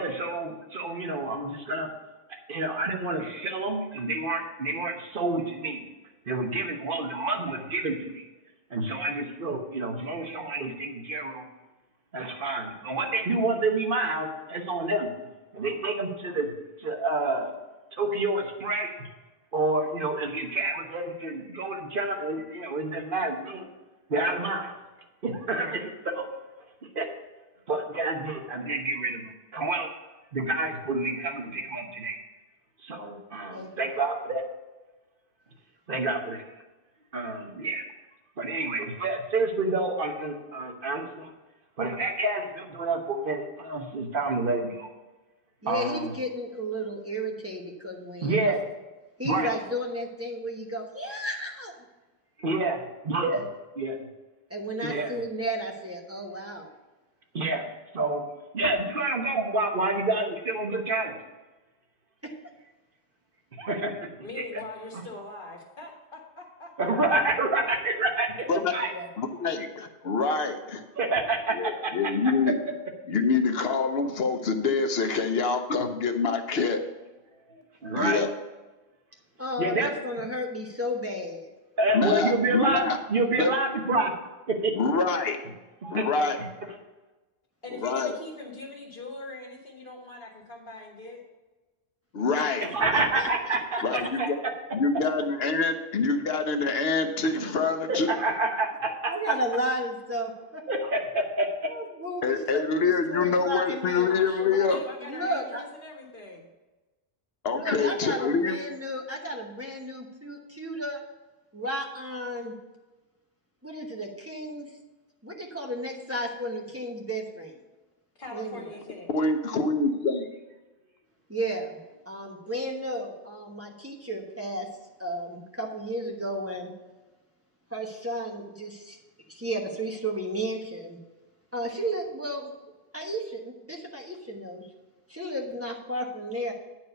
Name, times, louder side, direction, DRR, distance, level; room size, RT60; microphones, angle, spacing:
voice 1, 0.0-1.9 2.3-5.8 6.3-8.2 8.7-11.4 12.1-15.1 15.5-16.5 16.8-17.5 17.9-19.1 19.5-23.7 24.1-24.7 25.2-26.3 26.9-27.1 27.7-29.9 30.3-32.2 32.8-34.4 35.9-36.4 37.1-37.9 38.4-41.3 41.8-44.9 45.7-46.1 48.2-48.6 49.2-49.5 52.4-53.4 53.8-54.0 54.8-55.2 57.3-57.6 57.9-58.2 58.5-61.1 63.6-64.1 64.4-64.5 66.8-68.9 71.0-72.1 77.8-78.2 79.6-79.9 81.8-84.1 84.5-84.8 85.8-86.1 92.6-94.5 97.9-99.1 100.7-101.7, right 2 dB, 60° right, 3 dB, 1.2 m, -28 dB
voice 2, 45.6-48.6 49.2-51.7 53.3-53.5 54.5-56.7 62.2-62.3 68.9-69.1 79.4-81.5 92.7-93.3 95.0-95.1 99.1-100.6 101.7-104.1 104.5-104.6 105.0-105.6 107.5-111.0 111.5-112.5 113.6-114.7 115.2-117.5 118.3-118.7 121.3-121.8 122.0-124.7 125.0-126.7 127.7-129.0 129.3-131.0 131.5-132.5 132.9-134.7 135.1-136.5, equal, 15° right, -1 dB, 1.1 m, -33 dB
voice 3, 64.2-66.7 87.6-91.2 104.1-106.5 118.2-119.2, left 2 dB, 55° left, -1 dB, 2.0 m, -42 dB
voice 4, 69.2-70.8 71.5-72.5 73.1-76.8 78.0-78.3 79.8-79.9 81.9-83.0 83.4-83.6 83.9-84.0 84.8-85.4 85.9-86.4 87.7-88.1 92.1-92.7 93.8-94.4 94.7-98.1 102.2-104.8 107.4-108.6 119.1-120.3, left 4 dB, 75° left, 7 dB, 1.0 m, -26 dB
9.7 x 4.8 x 6.7 m, 1.2 s
omnidirectional pair, 1.0 m